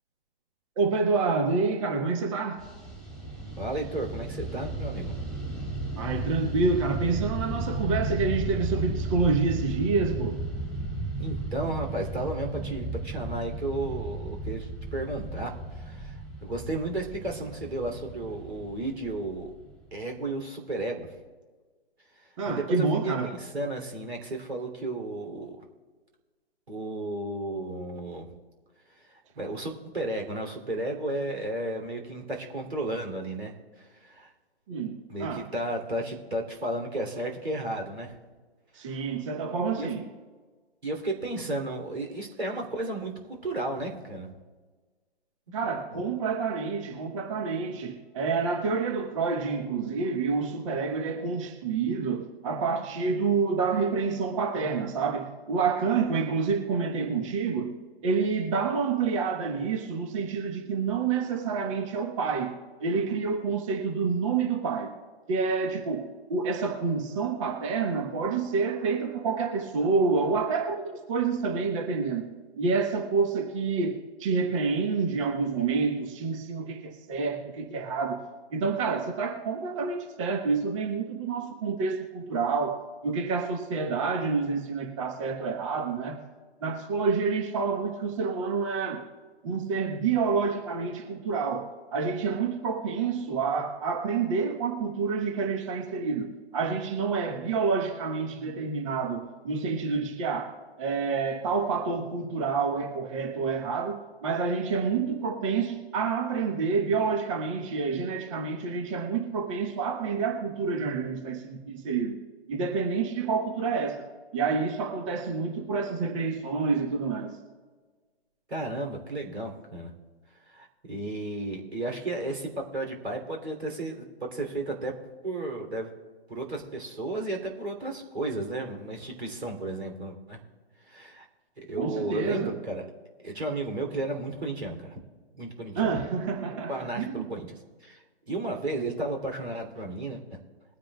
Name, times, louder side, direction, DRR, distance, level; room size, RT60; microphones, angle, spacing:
voice 1, 0.8-2.6 6.0-10.4 22.4-23.3 34.7-35.4 38.7-40.0 45.5-57.7 58.0-62.5 62.8-64.9 65.3-72.3 72.6-78.2 78.5-86.2 86.6-89.1 89.4-112.2 112.5-114.1 114.3-117.4 131.8-132.6 135.8-137.3, right 4 dB, 30° right, 4 dB, 1.2 m, -28 dB
Fixed-wing aircraft airplane, 2.6-20.0, right 2 dB, ahead, 2.4 m, -34 dB
voice 2, 3.6-5.2 11.2-19.5 19.9-21.2 22.2-25.6 26.7-28.3 29.0-34.3 35.1-38.1 39.8-39.9 40.8-44.3 45.9-46.1 118.5-119.9 120.5-124.9 125.2-125.9 126.3-130.4 130.8-131.3 131.6-132.9 133.2-135.0 135.3-135.9 136.5-140.4, right 2 dB, 75° right, 2 dB, 3.1 m, -33 dB
22.0 x 10.0 x 2.3 m, 1.4 s
figure-of-eight pair, 135°, 32 cm